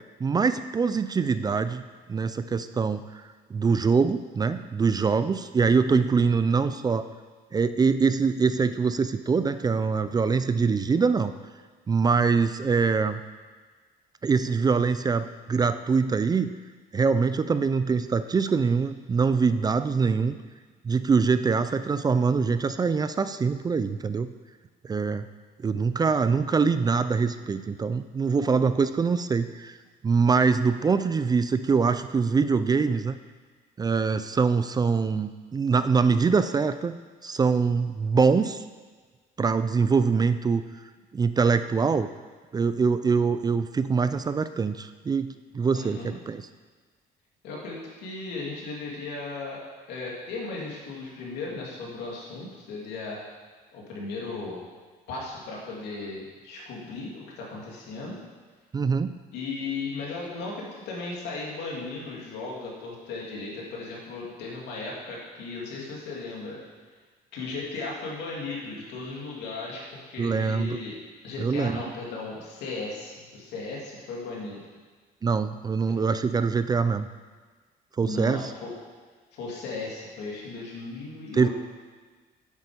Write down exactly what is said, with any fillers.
mais positividade nessa questão do jogo, né? Dos jogos, e aí eu estou incluindo não só esse, esse aí que você citou, né? Que é uma violência dirigida, não, mas é, esse de violência gratuita aí, realmente eu também não tenho estatística nenhuma, não vi dados nenhum de que o G T A sai transformando gente em assassino por aí, entendeu? É, eu nunca, nunca li nada a respeito, então não vou falar de uma coisa que eu não sei, mas do ponto de vista que eu acho que os videogames, né, é, são, são na, na medida certa, são bons para o desenvolvimento intelectual, eu, eu, eu, eu fico mais nessa vertente. E, e você, o que é que pensa? Eu acredito que a gente deveria é, ter mais estudos primeiro, né, sobre o assunto, seria o primeiro passo para poder descobrir o que está acontecendo. Uhum. E, mas eu não acredito que também sair banindo os jogos à torta e à direita. Por exemplo, teve uma época que, não sei se você lembra, que o G T A foi banido de todos os lugares porque lembro. Ele... G T A eu lembro. Não, perdão, o C S. O C S foi banido. Não, eu, não, eu achei que era o G T A mesmo. Foi o C S? Não, foi, foi o C S, foi acho que em dois mil e... Teve...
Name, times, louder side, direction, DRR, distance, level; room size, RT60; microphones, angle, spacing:
voice 1, 0.2-1.8 2.1-3.2 3.5-7.1 7.5-11.3 11.9-13.2 14.2-16.5 16.9-20.4 20.8-24.3 24.8-25.3 25.6-29.8 30.0-33.2 33.8-36.9 37.2-38.6 39.4-40.6 41.1-42.1 42.5-46.4 58.7-59.2 70.2-70.8 71.4-71.8 75.2-77.1 78.0-78.5 81.3-81.5, right 5 dB, 25° right, 12 dB, 0.4 m, -24 dB
voice 2, 45.7-46.2 47.4-49.6 49.9-53.2 53.7-54.6 55.1-58.2 59.3-66.6 67.3-71.0 71.2-74.6 78.0-78.7 79.3-81.5, left 3 dB, 80° left, -3 dB, 2.9 m, -36 dB
8.5 x 8.3 x 5.2 m, 1.4 s
cardioid pair, 110°, 17 cm